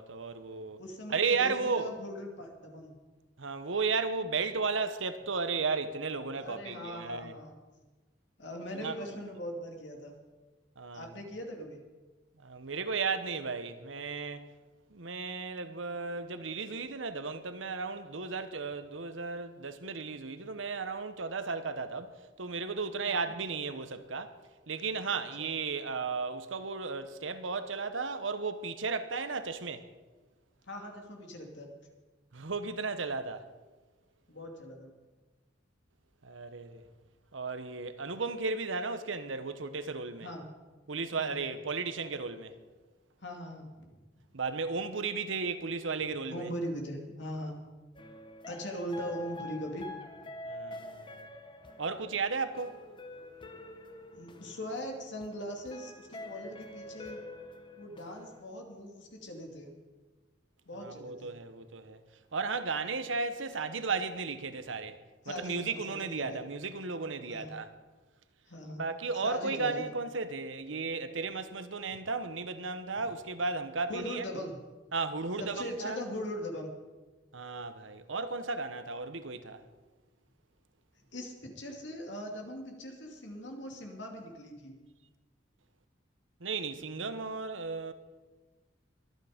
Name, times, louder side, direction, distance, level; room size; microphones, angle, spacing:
voice 1, 0.0-0.8 1.1-1.9 3.4-7.3 8.7-9.0 10.8-11.1 12.4-14.5 14.9-22.1 22.4-24.3 24.7-29.9 32.3-33.4 36.2-36.8 37.3-40.3 40.9-42.5 44.3-46.5 50.4-51.3 51.8-52.8 60.8-62.0 62.3-65.0 65.3-67.7 68.8-74.3 74.9-76.0 77.3-79.6 86.4-87.9, right 4 dB, 85° right, 1.1 m, -34 dB
voice 2, 0.8-3.0 6.4-7.5 8.4-10.1 10.9-11.8 23.0-23.3 25.2-25.5 30.7-31.7 34.3-34.9 40.2-40.5 41.2-41.5 43.2-43.9 46.3-47.5 48.4-49.9 54.1-57.2 57.8-59.7 60.7-61.3 65.2-66.4 67.3-67.5 68.5-68.8 69.1-69.8 73.0-73.1 73.9-74.6 75.4-76.7 81.1-84.7, equal, 65° left, 2.6 m, -40 dB
sound 1, 47.9-58.4, left 2 dB, 25° left, 1.0 m, -47 dB
23.5 x 8.7 x 5.2 m
head